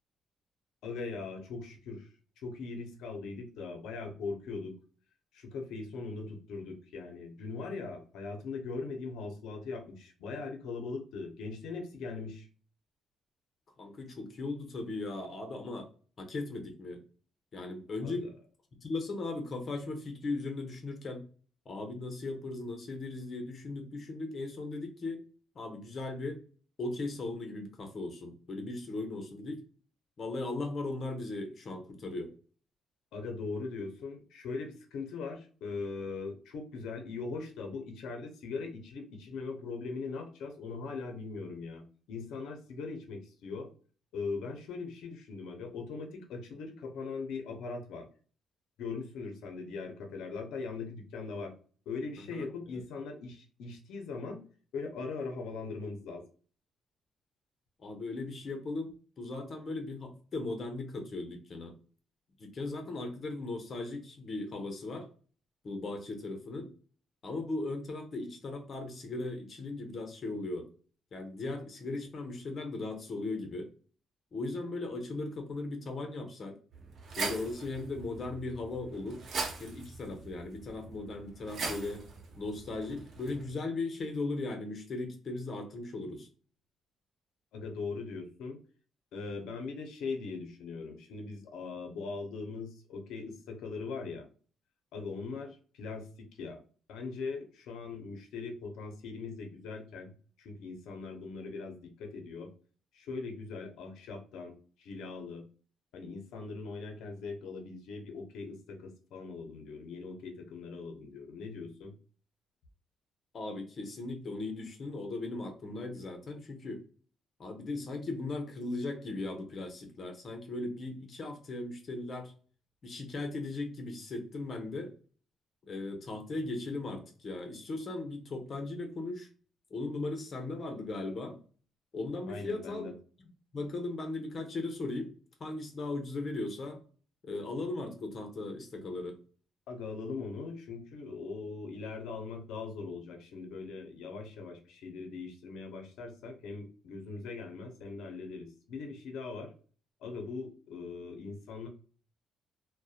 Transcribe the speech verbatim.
Aga ya çok şükür çok iyi risk aldıydık da bayağı korkuyorduk. Şu kafeyi sonunda tutturduk yani. Dün var ya hayatımda görmediğim hasılatı yapmış. Bayağı bir kalabalıktı. Gençlerin hepsi gelmiş. Kanka çok iyi oldu tabii ya. Abi ama hak etmedik mi? Yani önce Aga. hatırlasana abi kafa açma fikri üzerine düşünürken abi nasıl yaparız, nasıl ederiz diye düşündük düşündük. En son dedik ki abi güzel bir okey salonu gibi bir kafe olsun. Böyle bir sürü oyun olsun dedik. Vallahi Allah var onlar bizi şu an kurtarıyor. Aga doğru diyorsun. Şöyle bir sıkıntı var. Ee, çok güzel, iyi, hoş da bu içeride sigara içilip içilmeme problemini ne yapacağız? Onu hala bilmiyorum ya. İnsanlar sigara içmek istiyor. Ee, ben şöyle bir şey düşündüm aga. Otomatik açılır kapanan bir aparat var. Görmüşsündür sen de diğer kafelerde. Hatta yandaki dükkanda var. Öyle bir şey Aha. yapıp insanlar iç, içtiği zaman böyle ara ara havalandırmamız lazım. Abi öyle bir şey yapalım. Bu zaten böyle bir hafif de modernlik katıyor dükkana. Dükkan zaten arkada bir nostaljik bir havası var. Bu bahçe tarafının. Ama bu ön tarafta iç tarafta bir sigara içilince biraz şey oluyor. Yani diğer sigara içmeyen müşteriler de rahatsız oluyor gibi. O yüzden böyle açılır kapanır bir tavan yapsak. Böyle orası hem de modern bir hava olur. Hem iki taraflı yani. Bir taraf modern bir taraf böyle nostaljik. Böyle güzel bir şey de olur yani. Müşteri kitlemizi de artırmış oluruz. Aga doğru diyorsun. Ee, ben bir de şey diye düşünüyorum. Şimdi biz aa, bu aldığımız okey ıstakaları var ya. Aga onlar plastik ya. Bence şu an müşteri potansiyelimiz de güzelken çünkü insanlar bunlara biraz dikkat ediyor. Şöyle güzel ahşaptan cilalı hani insanların oynarken zevk alabileceği bir okey ıstakası falan alalım diyorum. Yeni okey takımları alalım diyorum. Ne diyorsun? Abi kesinlikle onu iyi düşündün. O da benim aklımdaydı zaten. Çünkü abi bir de sanki bunlar kırılacak gibi ya bu plastikler. Sanki böyle bir iki haftaya müşteriler bir şikayet edecek gibi hissettim ben de. Ee, tahtaya geçelim artık ya. İstiyorsan bir toptancıyla konuş. Onun numarası sende vardı galiba. Ondan bir Aynen fiyat al. benden. Bakalım ben de birkaç yere sorayım. Hangisi daha ucuza veriyorsa e, alalım artık o tahta istakaları. Aga alalım onu çünkü o ileride almak daha zor olacak. Şimdi böyle yavaş yavaş bir şeyleri değiştirmeye başlarsak hem gözümüze gelmez hem de hallederiz. Bir de bir şey daha var. Aga bu e, insanlar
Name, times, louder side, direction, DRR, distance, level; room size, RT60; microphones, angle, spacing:
voice 1, 0.8-2.1 2.4-4.7 5.3-12.5 18.0-18.3 33.1-43.7 44.1-48.1 48.8-51.5 51.9-54.4 54.7-56.2 87.5-88.6 89.1-94.3 94.9-96.6 96.9-102.5 102.9-105.4 105.9-112.0 132.3-132.9 139.7-149.5 150.0-151.7, left 4 dB, 85° left, 5 dB, 0.6 m, -40 dB
voice 2, 13.8-15.9 16.2-17.0 17.5-18.3 18.8-21.2 21.7-25.2 25.5-26.4 26.8-29.6 30.2-32.3 52.3-52.8 57.8-61.7 62.4-65.1 65.6-66.7 67.2-70.7 71.1-73.7 74.3-76.6 77.2-79.2 79.6-82.0 82.4-86.3 113.3-116.8 117.4-122.3 122.8-124.9 125.7-129.3 129.7-131.4 131.9-132.9 133.5-135.1 135.4-136.8 137.2-139.2, left 2 dB, 50° left, 5 dB, 0.7 m, -38 dB
sound 1, 76.7-83.5, right 4 dB, 60° right, 0.7 m, -41 dB
2.6 x 2.1 x 2.3 m, 0.41 s
cardioid pair, 90°, 0 cm